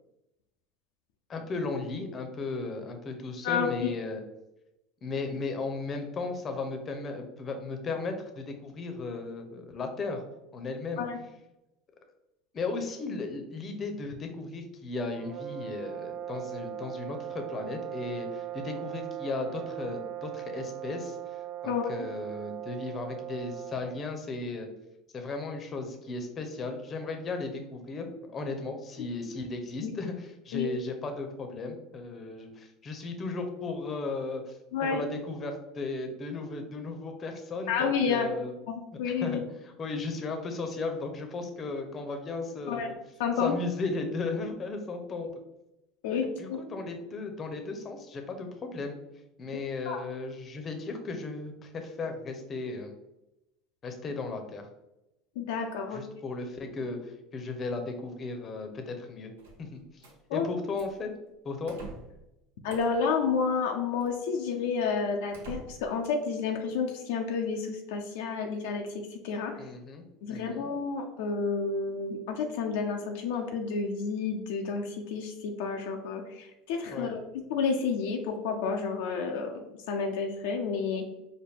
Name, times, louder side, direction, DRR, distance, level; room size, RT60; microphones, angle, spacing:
voice 1, 1.3-4.2 5.0-10.2 10.5-11.0 12.5-21.2 21.6-24.7 25.1-28.1 28.3-34.6 34.8-38.6 39.1-39.4 39.8-42.9 43.4-45.3 46.4-49.0 49.4-52.9 53.8-54.7 55.9-59.3 59.6-59.8 60.3-61.1 61.4-61.8 69.6-70.0 70.3-70.7 76.9-77.1, left 3 dB, 35° left, 5 dB, 0.7 m, -35 dB
voice 2, 3.4-3.9 11.0-11.2 21.6-22.1 29.0-29.1 29.8-29.9 30.5-30.7 34.7-35.0 37.7-38.3 38.7-39.4 42.7-42.9 43.2-43.6 46.0-46.6 49.9-50.0 55.4-56.0 60.3-60.5 62.6-69.5 70.2-77.2 77.5-81.0, left 5 dB, 75° left, 2 dB, 0.5 m, -30 dB
sound 1, 15.1-24.1, right 12 dB, 55° right, 0.3 m, -39 dB
sound 2, 59.4-60.2 60.7-61.1 61.7-62.2 62.7-63.1 64.0-64.1 64.7-64.8 65.3-66.0, right 4 dB, 80° right, 0.9 m, -46 dB
4.8 x 2.1 x 3.5 m, 0.93 s
hypercardioid pair, 85°, 0 cm